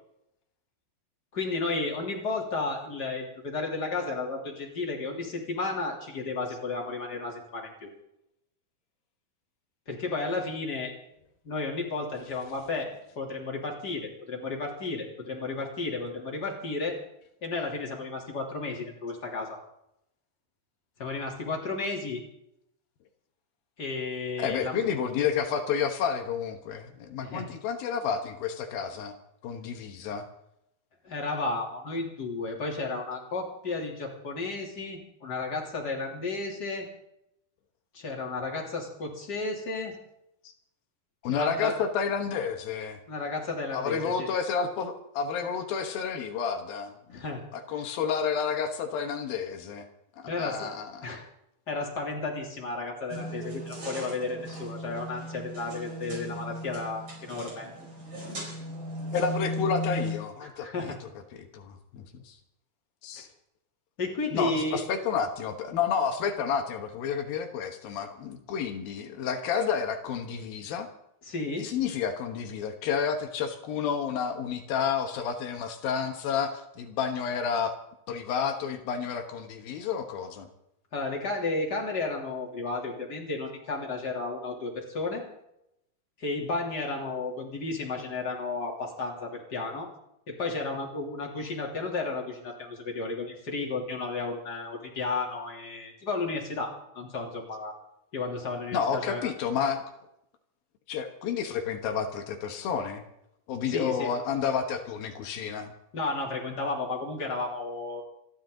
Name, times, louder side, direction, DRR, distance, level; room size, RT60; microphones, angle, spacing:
voice 1, 1.3-7.9 9.9-10.9 11.4-12.9 13.1-17.0 17.4-19.6 21.0-22.2 23.8-24.8 27.2-27.5 31.0-36.8 37.9-39.9 41.3-41.7 43.1-44.3 47.1-47.4 50.2-50.7 51.0-51.2 51.7-57.7 60.4-61.0 64.0-64.8 71.2-71.7 80.9-85.2 86.2-89.9 90.3-97.7 98.1-99.3 103.7-104.1 105.9-108.0, left 3 dB, 30° left, -1 dB, 3.3 m, -33 dB
voice 2, 24.4-29.1 29.4-30.3 41.2-43.0 43.7-47.2 47.5-49.9 50.2-51.1 59.1-60.9 61.5-62.4 63.0-63.3 64.3-70.9 71.6-77.7 78.1-80.5 98.7-99.8 100.9-103.0 103.5-105.7, left 6 dB, 80° left, 5 dB, 3.1 m, -30 dB
sound 1, 53.1-60.1, equal, 35° right, 5.7 m, -36 dB
27.5 x 12.0 x 3.9 m, 0.80 s
omnidirectional pair, 4.2 m